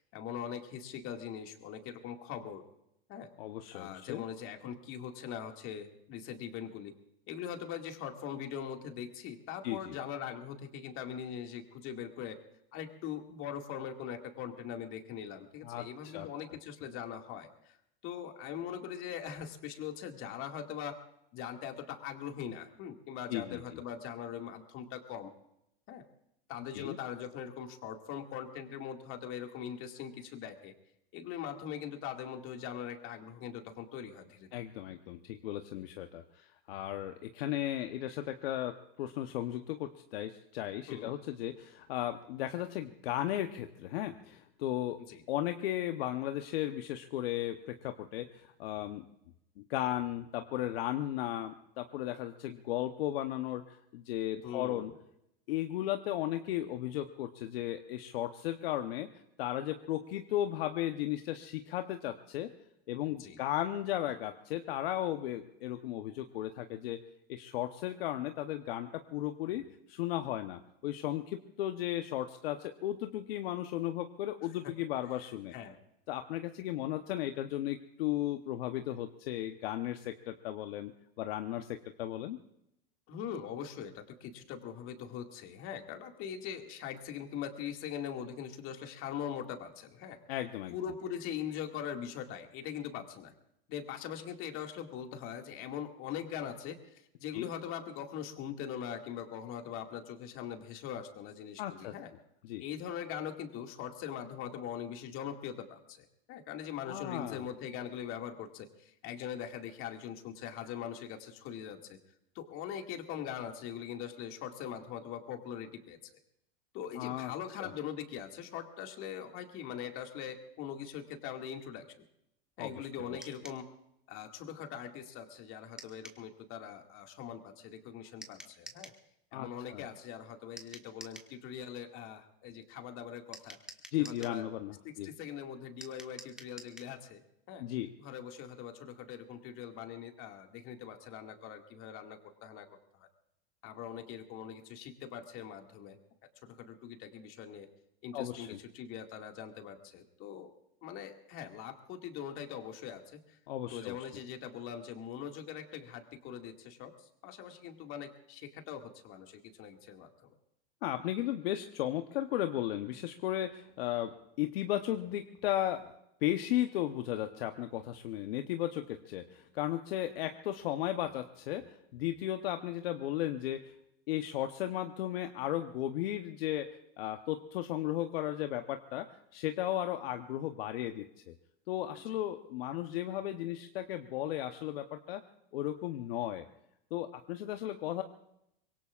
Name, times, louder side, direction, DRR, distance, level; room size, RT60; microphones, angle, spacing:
voice 1, 0.0-2.6 3.1-3.3 3.7-6.9 7.3-12.4 12.7-17.8 18.0-21.0 21.3-25.3 25.9-26.0 26.5-30.7 31.1-34.5 40.9-41.1 45.1-45.2 54.4-54.9 63.1-63.4 74.6-74.7 75.5-75.8 83.1-90.2 90.7-93.3 93.7-102.1 102.6-112.0 112.4-116.0 116.7-122.0 122.6-123.7 124.1-128.9 129.3-133.6 134.0-134.5 134.8-137.2 137.5-137.6 138.0-142.7 142.9-143.1 143.6-146.0 146.4-147.7 148.0-150.5 150.8-153.4 153.7-160.3 181.9-182.2, left 9 dB, 45° left, 4 dB, 2.1 m, -42 dB
voice 2, 3.4-4.2 9.6-9.9 15.6-16.3 23.3-23.8 26.7-27.0 34.5-45.0 45.3-49.0 49.6-54.9 55.5-59.1 59.4-62.5 62.9-67.0 67.3-75.5 76.1-80.9 81.2-82.4 90.3-90.7 97.3-97.5 101.6-101.9 102.4-102.6 106.9-107.4 117.0-117.3 117.6-117.7 122.6-123.3 129.3-129.9 133.9-135.1 137.6-137.9 148.1-148.6 153.5-154.0 160.8-165.9 166.2-173.7 174.1-181.3 181.7-185.2 185.5-186.5 186.9-188.0, left 13 dB, 70° left, 7 dB, 1.0 m, -35 dB
sound 1, 123.2-123.6 125.8-126.2 128.2-129.0 130.6-131.3 133.3-134.4 135.8-136.9, right 1 dB, ahead, 1.4 m, -49 dB
24.5 x 22.0 x 2.4 m, 0.80 s
supercardioid pair, 130°, 31 cm